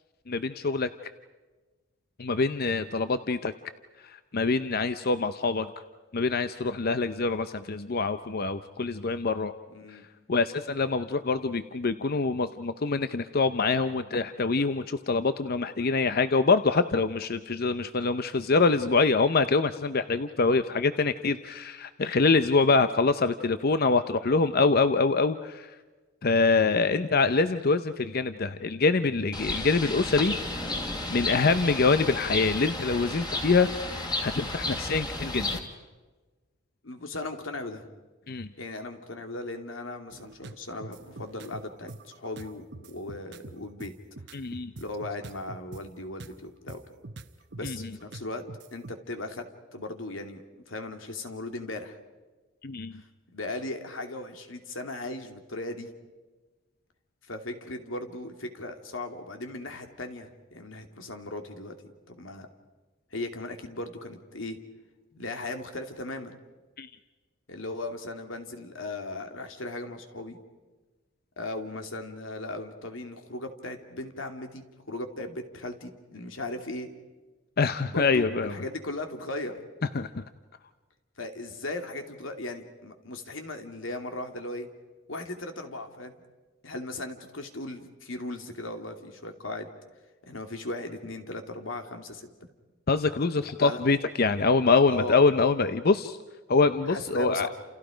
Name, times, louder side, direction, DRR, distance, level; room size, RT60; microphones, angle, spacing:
voice 1, 0.3-0.9 2.2-3.5 4.0-5.7 6.1-9.5 10.3-25.7 26.2-30.4 31.1-33.7 34.2-35.6 38.3-38.5 44.3-44.7 47.6-47.8 52.6-52.9 66.8-66.9 77.6-78.5 79.9-80.2 92.9-96.2 96.5-97.5, left 4 dB, 50° left, 11 dB, 0.7 m, -25 dB
voice 2, 9.7-10.1 36.8-37.9 38.6-43.9 44.8-46.8 47.5-48.4 48.7-52.0 53.3-55.9 57.3-61.7 62.1-62.5 63.1-64.6 65.2-66.4 67.5-70.4 71.4-76.9 77.9-79.6 81.2-84.7 85.1-86.2 86.6-89.7 90.2-92.3 93.6-93.8 94.9-95.2 96.9-97.5, left 2 dB, 90° left, 6 dB, 2.6 m, -37 dB
Bird, 29.3-35.6, left 2 dB, 20° left, 2.9 m, -33 dB
sound 1, 40.1-45.8 46.2-46.3 46.7-47.8 48.1-48.9, right 2 dB, 60° right, 1.0 m, -44 dB
29.5 x 29.0 x 5.1 m, 1.3 s
head